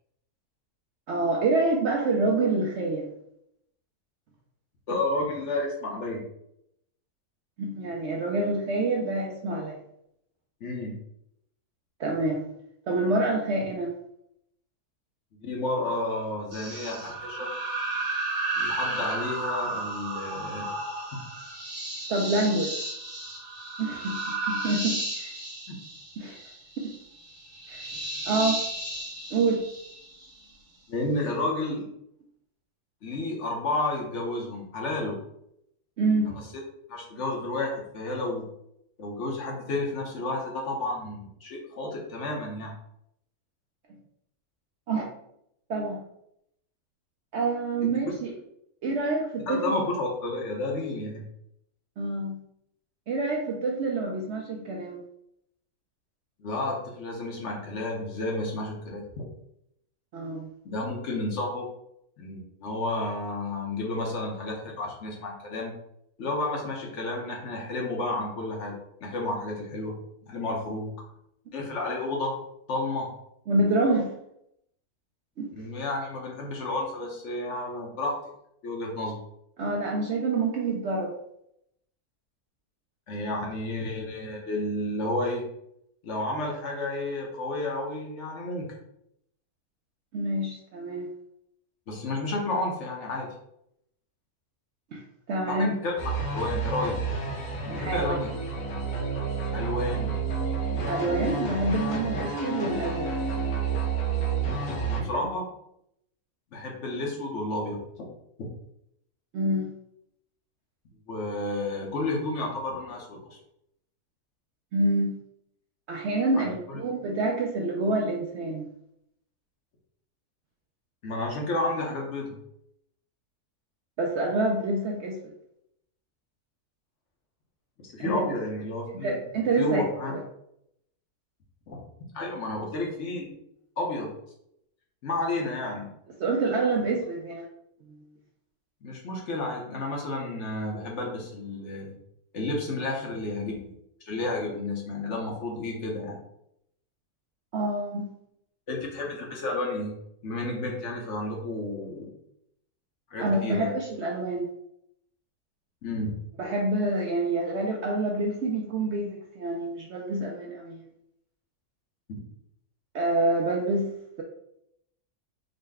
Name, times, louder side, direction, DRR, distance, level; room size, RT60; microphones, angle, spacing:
voice 1, 1.1-3.1 7.6-9.8 12.0-12.5 12.9-13.9 22.1-22.7 23.8-25.3 26.2-26.4 26.8-26.9 27.7-27.8 28.3-28.6 29.3-29.6 36.0-36.4 44.9-45.1 45.7-46.0 47.3-48.3 48.8-49.8 52.0-52.4 53.1-55.0 60.1-60.5 73.5-74.1 75.4-75.7 79.6-81.1 90.1-91.1 94.9-95.0 95.3-95.7 97.7-98.1 100.9-103.1 105.0-105.1 109.3-109.7 114.7-115.2 115.9-118.7 124.0-125.2 128.0-128.3 128.9-130.2 136.2-137.5 137.9-138.0 147.5-148.1 153.2-154.5 156.4-160.9 162.9-163.9, right 2 dB, 70° right, -1 dB, 0.6 m, -27 dB
voice 2, 4.9-6.2 10.6-11.0 15.4-17.5 18.5-20.7 25.7-25.8 30.9-31.9 33.0-35.2 36.3-36.4 36.9-38.4 39.0-42.7 47.8-47.9 49.5-51.2 56.4-59.2 60.6-61.7 62.2-65.7 66.2-68.7 69.0-69.9 70.3-70.9 71.5-72.3 72.7-73.1 75.5-78.2 78.6-79.2 83.1-85.4 86.0-88.7 91.9-93.3 95.6-95.9 96.3-97.0 97.6-98.3 99.5-100.1 104.8-105.5 106.5-108.1 111.1-113.2 116.3-116.8 121.0-122.3 127.8-129.2 129.6-130.1 131.7-131.8 132.1-133.3 133.8-134.1 135.0-135.9 138.8-141.9 142.3-143.7 144.1-146.2 148.7-149.9 150.2-152.1 153.1-153.7 155.8-156.1 162.1-162.2, left 2 dB, 55° left, -1 dB, 1.0 m, -31 dB
sound 1, 16.5-30.4, right 2 dB, 50° right, 1.4 m, -33 dB
sound 2, 96.0-105.0, right 4 dB, 90° left, 1.4 m, -30 dB
3.9 x 2.1 x 3.4 m, 0.76 s
omnidirectional pair, 1.6 m